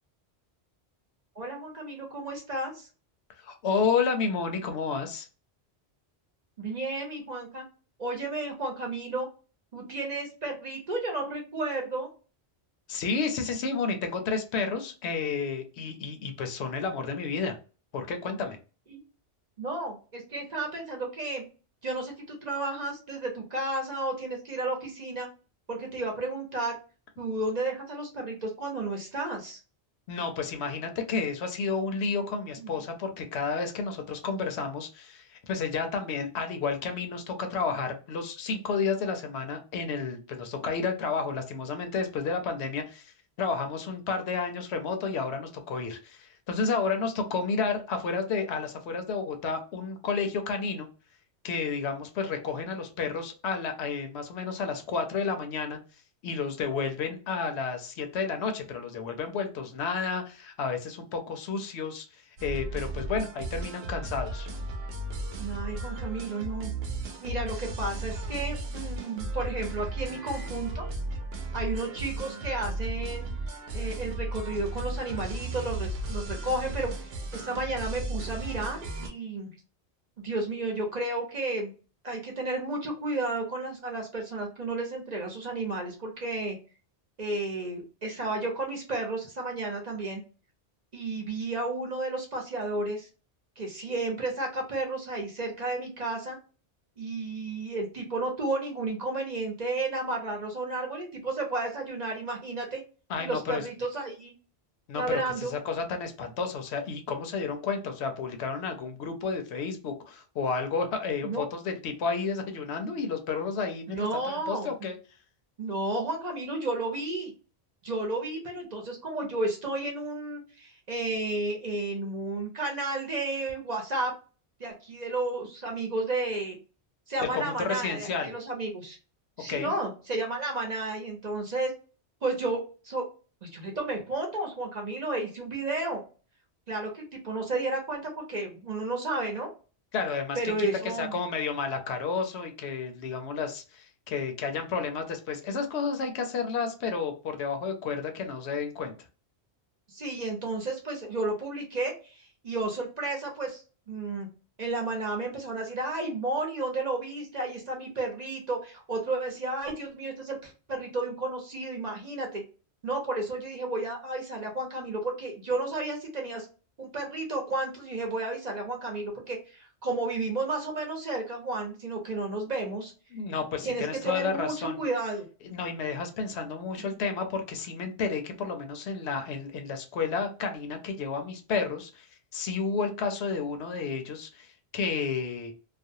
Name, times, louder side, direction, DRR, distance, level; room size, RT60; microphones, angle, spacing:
voice 1, 1.4-2.9 6.6-7.6 8.0-9.3 9.7-12.1 18.9-19.0 19.6-21.4 21.8-25.3 25.7-26.8 27.2-29.6 32.6-32.7 65.4-66.7 67.2-70.8 71.5-73.3 73.7-79.5 80.2-81.7 82.0-86.6 87.2-90.2 90.9-93.1 93.6-96.4 97.0-102.8 103.2-104.3 104.9-105.5 111.2-111.4 113.9-114.9 115.6-117.3 117.8-124.1 124.6-126.6 127.1-129.0 129.4-131.7 132.2-133.0 133.4-136.0 136.7-139.5 140.3-141.2 149.9-154.3 154.6-162.4 162.8-166.5 166.8-172.9 173.6-175.3 176.8-177.0, right 2 dB, 45° right, 1 dB, 0.7 m, -32 dB
voice 2, 3.4-5.3 12.9-17.6 17.9-18.6 30.1-50.9 51.4-55.8 56.2-64.5 103.1-103.6 104.9-115.0 127.2-128.3 129.5-129.7 139.9-140.7 141.0-148.9 173.1-174.8 175.4-182.1 182.3-185.5, left 5 dB, 80° left, 6 dB, 0.9 m, -31 dB
sound 1, 62.4-79.1, right 2 dB, 70° right, 0.8 m, -35 dB
2.5 x 2.1 x 2.7 m, 0.34 s
omnidirectional pair, 1.1 m